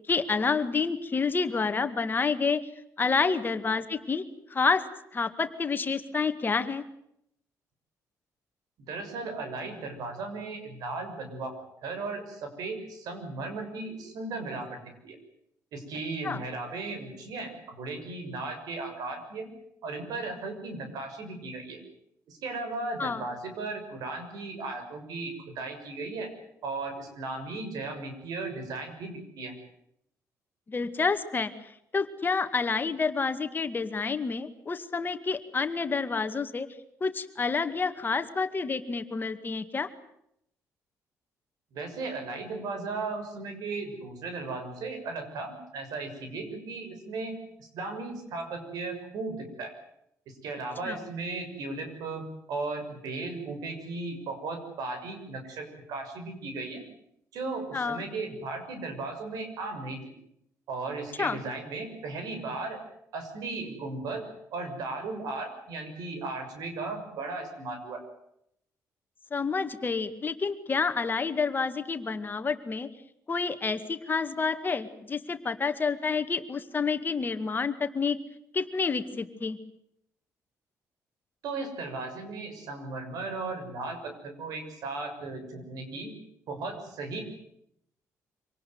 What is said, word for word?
कि अलाउद्दीन खिलजी द्वारा बनाए गए अलाई दरवाजे की खास स्थापत्य विशेषताएं क्या हैं? दरअसल अलाई दरवाजा में लाल बलुआ पत्थर और सफेद संगमरमर की सुंदर मिलावट दिखती है। इसकी अच्छा, मेहराबें ऊंची हैं, घोड़े की नाल के आकार की है और इन पर हल्की नक्काशी भी की गई है। इसके अलावा हाँ, दरवाजे पर कुरान की आयतों की खुदाई की गई है और इस्लामी ज्यामितीय डिजाइन भी दिखती है। दिलचस्प है। तो क्या अलाई दरवाजे के डिजाइन में उस समय के अन्य दरवाजों से कुछ अलग या खास बातें देखने को मिलती हैं क्या? वैसे अलाई दरवाजा उस समय के दूसरे दरवाजों से अलग था। ऐसा इसीलिए क्योंकि इसमें इस्लामी स्थापत्य खूब दिखता है। इसके अलावा अच्छा, इसमें ट्यूलिप और बेल बूटे की बहुत बारीक नक्श नक्काशी भी की गई है, जो उस हाँ, समय के भारतीय दरवाजों में आम नहीं थी। और इसके अच्छा, डिजाइन में पहली बार असली गुंबद और दारुल आर्क यानी कि आर्चवे का बड़ा इस्तेमाल हुआ है। समझ गई। लेकिन क्या अलाई दरवाजे की बनावट में कोई ऐसी खास बात है जिससे पता चलता है कि उस समय की निर्माण तकनीक कितनी विकसित थी? तो इस दरवाजे में संगमरमर और लाल पत्थर को एक साथ जोड़ने की बहुत सही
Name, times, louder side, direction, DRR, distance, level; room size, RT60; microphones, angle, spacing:
voice 1, 0.1-2.6 3.0-4.2 4.5-4.8 5.1-6.8 16.2-16.4 23.0-23.2 30.7-31.5 31.9-36.7 37.0-39.9 50.9-51.0 57.7-58.0 61.2-61.4 69.3-72.9 73.3-78.2 78.5-79.6, left 4 dB, 30° left, 9 dB, 2.1 m, -29 dB
voice 2, 8.9-11.5 11.8-15.2 15.7-19.5 19.8-21.8 22.3-26.3 26.6-29.5 41.7-49.7 50.3-56.8 57.3-60.0 60.7-62.8 63.1-68.0 81.4-86.1 86.5-87.2, right 3 dB, 80° right, 7 dB, 6.6 m, -36 dB
25.5 x 18.5 x 9.5 m, 0.75 s
cardioid pair, 95°, 6 cm